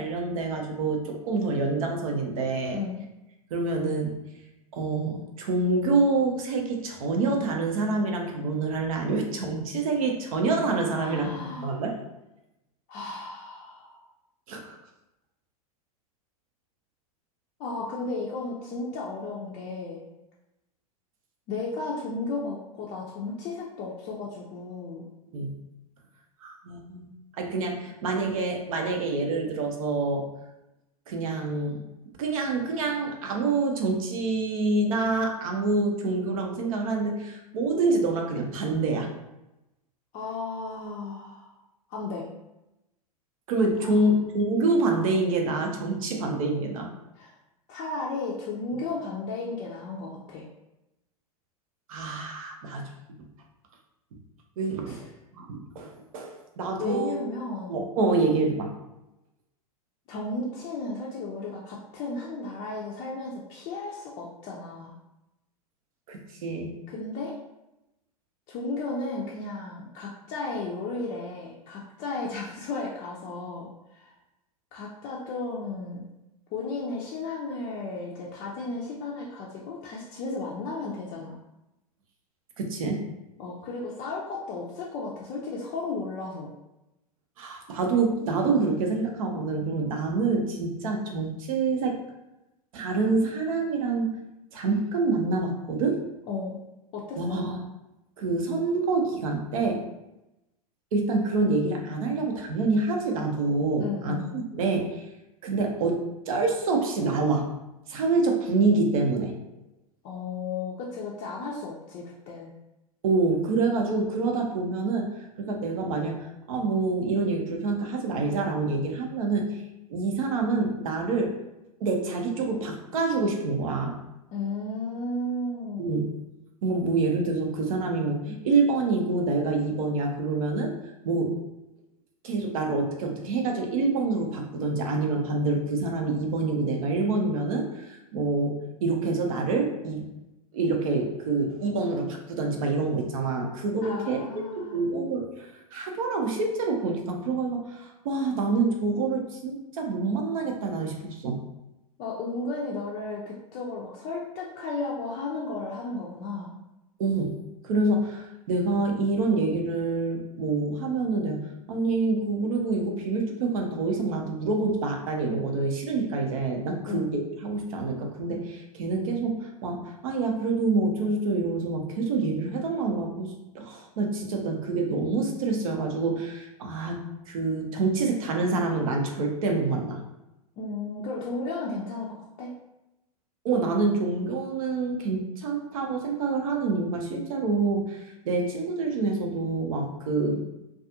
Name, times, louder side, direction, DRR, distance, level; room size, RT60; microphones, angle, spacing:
voice 1, 0.0-2.8 3.5-4.2 4.7-12.0 14.5-14.7 25.3-25.6 26.4-30.3 31.1-31.8 32.2-39.1 43.5-46.9 51.9-52.9 54.6-55.0 55.3-57.1 57.7-58.7 66.1-66.8 82.6-83.0 87.4-92.0 92.7-94.2 94.5-96.0 97.2-97.6 98.2-99.8 100.9-105.0 105.4-107.5 107.9-109.4 113.0-115.1 115.4-119.4 119.9-121.4 121.8-123.9 125.8-126.1 126.6-130.7 131.0-131.4 132.2-140.1 140.5-144.4 144.7-151.4 157.0-157.3 157.6-161.4 161.7-180.0 183.4-190.4, right 3 dB, 60° right, 2 dB, 0.6 m, -27 dB
voice 2, 2.7-3.0 10.9-11.8 12.9-14.0 17.6-20.0 21.5-25.1 40.1-41.6 41.9-42.3 43.8-44.0 47.2-47.4 47.7-50.5 54.9-55.0 56.8-57.8 60.1-64.9 66.9-67.4 68.5-74.1 74.7-76.1 76.5-81.3 83.4-86.5 96.3-96.6 96.9-97.4 103.8-104.3 110.0-112.5 124.3-125.9 143.8-144.8 152.0-156.5 166.9-167.1 180.6-182.5, left 3 dB, 35° left, -4 dB, 0.4 m, -34 dB
2.4 x 2.3 x 2.7 m, 0.93 s
figure-of-eight pair, 95°, 20 cm